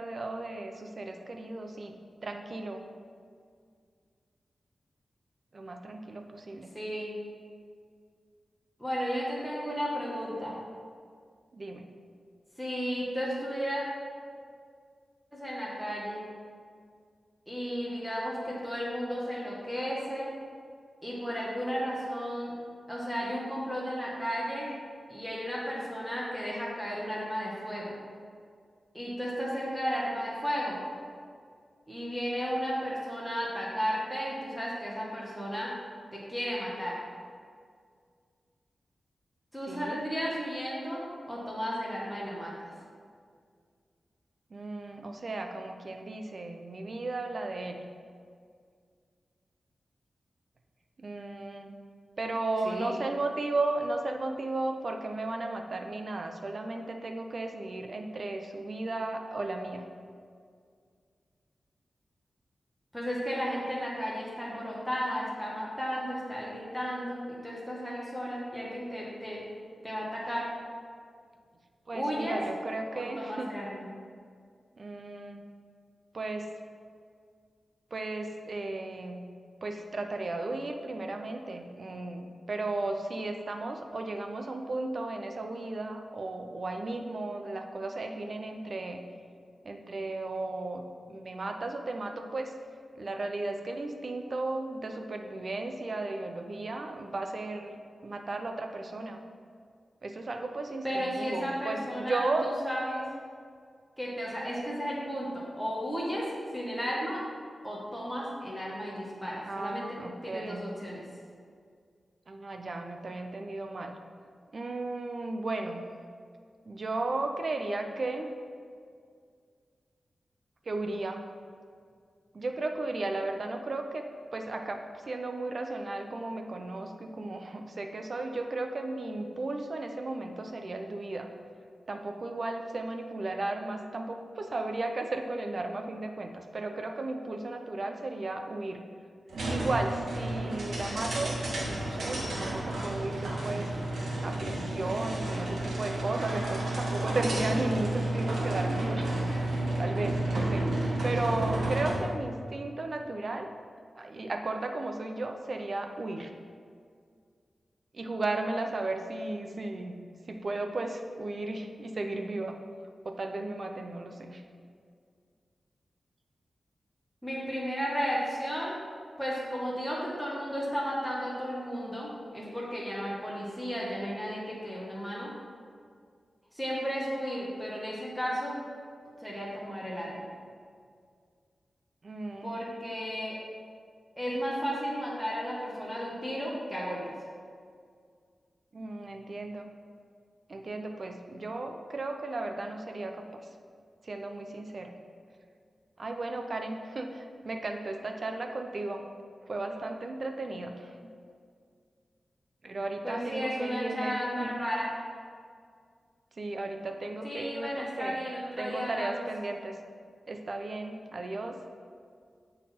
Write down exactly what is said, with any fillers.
rodeado de sus seres queridos y tranquilo, lo más tranquilo posible. Sí. Bueno, yo te tengo una pregunta. Dime. Si tú estuvieras en la calle y digamos que todo el mundo se enloquece y por alguna razón, o sea, hay un complot en la calle y hay una persona que deja caer un arma de fuego y tú estás cerca del arma de fuego y viene una persona a atacarte y tú sabes que esa persona te quiere matar. ¿Tú sí. saldrías huyendo o tomas el arma y lo matas? Mm, o sea, como quien dice, mi vida habla de él. Mm, pero sí. no sé el motivo, no sé el motivo por qué me van a matar ni nada, solamente tengo que decidir entre su vida o la mía. Pues es que la gente en la calle está alborotada, está matando, está gritando, y tú estás ahí sola y alguien te, te, te va a atacar. Pues ¿Huyes? Mira, yo creo que... mm, pues... Pues... Eh, pues trataría de huir primeramente. Mm, pero si estamos o llegamos a un punto en esa huida, o, o ahí mismo las cosas se definen entre... entre o me matas o te mato, pues... La realidad es que el instinto de supervivencia, de biología, va a ser matar a la otra persona. Eso es algo pues instintivo. Pero si esa persona, pues, yo... tú sabes que te, o sea, es que ese es el punto. O huyes sin el arma o tomas el arma y disparas. Ah, Solamente okay. tienes dos opciones. Ah, ya, me te había entendido mal. Mm, bueno, yo creería que... que huiría. Yo creo que huiría, la verdad no creo que, pues acá siendo muy racional como me conozco y como sé que soy, yo creo que mi impulso en ese momento sería el de huida. Tampoco igual sé manipular armas, tampoco pues sabría qué hacer con el arma a fin de cuentas, pero creo que mi impulso natural sería huir. Igual, si la mato, no sé, tampoco puedo huir después a prisión, ese tipo de cosas, entonces tampoco tendría ningún sentido quedarme, tal vez, no sé. Pero creo que mi instinto natural, y acorta como soy yo, sería huir. Y jugármelas a ver si, si, si puedo pues huir y, y seguir viva. O tal vez me maten, no lo sé. Mi primera reacción, pues como digo que todo el mundo está matando a todo el mundo, es porque ya no hay policía, ya no hay nadie que te dé una mano. Siempre es huir, pero en ese caso sería tomar el arma. Porque es más fácil matar a una persona de un tiro que a golpes. Mm, entiendo, entiendo, pues yo creo que la verdad no sería capaz, siendo muy sincero. Ay, bueno, Karen, me encantó esta charla contigo, fue bastante entretenida. Pero ahorita pues sí, es una charla rara. Sí, ahorita tengo sí, que irme bueno, porque tengo tareas pendientes. Está bien, adiós.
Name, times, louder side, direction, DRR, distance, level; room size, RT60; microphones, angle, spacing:
voice 1, 0.0-2.0 2.2-2.9 5.5-6.7 11.5-11.8 39.7-40.0 44.5-47.9 51.0-51.7 52.2-59.8 71.9-73.6 74.8-75.4 76.1-76.5 77.9-79.2 79.6-89.0 89.6-92.5 93.0-99.2 100.0-102.5 109.5-110.7 112.3-114.0 114.5-115.8 116.6-118.3 120.7-121.2 122.3-124.0 124.3-131.3 131.9-138.8 139.5-141.4 141.7-143.7 144.2-149.2 149.8-150.7 151.0-153.5 153.9-156.3 157.9-162.6 163.0-164.4 182.0-182.5 188.7-189.7 190.5-193.5 194.0-194.9 196.0-199.0 199.5-201.1 202.6-204.6 206.4-208.2 208.6-209.8 210.3-211.6, right 2 dB, 50° right, 4 dB, 0.6 m, -35 dB
voice 2, 6.7-7.1 8.8-10.6 12.6-13.8 15.3-16.3 17.5-20.3 21.0-22.5 22.9-24.7 25.1-27.9 28.9-30.8 31.9-35.7 36.1-37.0 39.5-42.7 52.6-52.9 62.9-69.4 69.8-70.5 71.9-72.4 72.9-73.9 100.8-103.0 104.0-106.2 106.5-107.2 107.6-109.8 110.2-111.0 167.2-168.8 169.2-175.3 176.5-178.6 179.2-180.2 182.4-183.4 184.2-187.1 203.0-204.9 207.2-209.2, equal, ahead, -5 dB, 1.2 m, -34 dB
sound 1, 139.3-152.1, right 1 dB, 90° right, 1.3 m, -31 dB
8.8 x 4.0 x 4.2 m, 2.1 s
wide cardioid pair, 110°, 0 cm